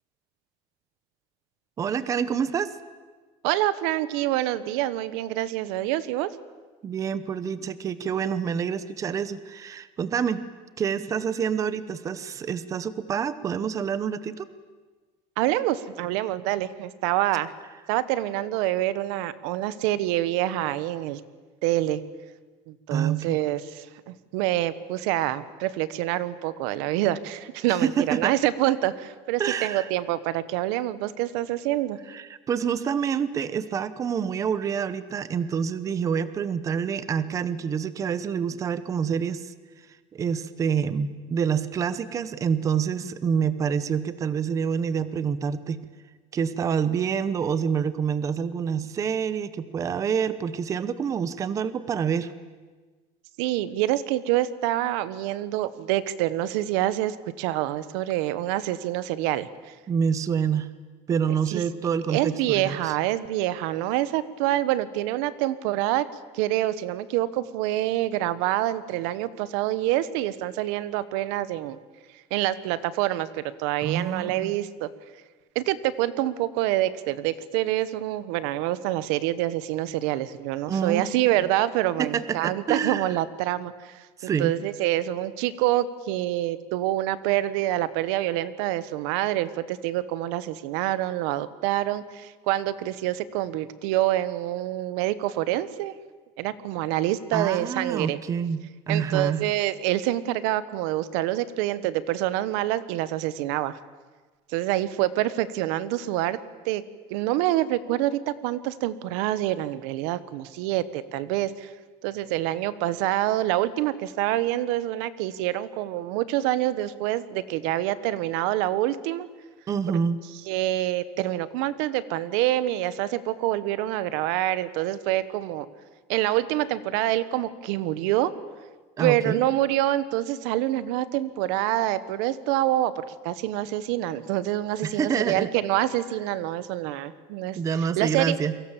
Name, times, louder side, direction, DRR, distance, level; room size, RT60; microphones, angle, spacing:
voice 1, 1.8-2.7 6.8-10.4 10.8-14.5 22.9-23.4 27.7-28.3 29.4-29.9 32.1-39.5 40.1-45.9 46.3-52.3 59.9-60.7 61.1-62.9 73.8-74.5 80.7-81.1 82.0-83.1 84.2-84.5 97.3-99.4 119.7-120.2 129.0-129.4 134.8-135.5 137.5-138.5, right 7 dB, 25° right, 14 dB, 0.9 m, -27 dB
voice 2, 3.4-6.3 15.4-17.5 17.9-21.2 21.6-22.0 22.7-32.0 53.4-59.7 61.5-61.6 62.1-66.1 66.3-71.8 72.3-73.3 73.6-74.9 75.5-95.9 96.4-98.2 98.9-103.8 104.5-106.4 106.6-106.8 107.1-111.7 112.0-119.3 119.9-120.0 120.5-125.7 126.1-128.3 129.0-137.6 138.0-138.4, right 14 dB, 90° right, 15 dB, 1.3 m, -26 dB
29.0 x 24.0 x 7.4 m, 1.3 s
cardioid pair, 175°, 14 cm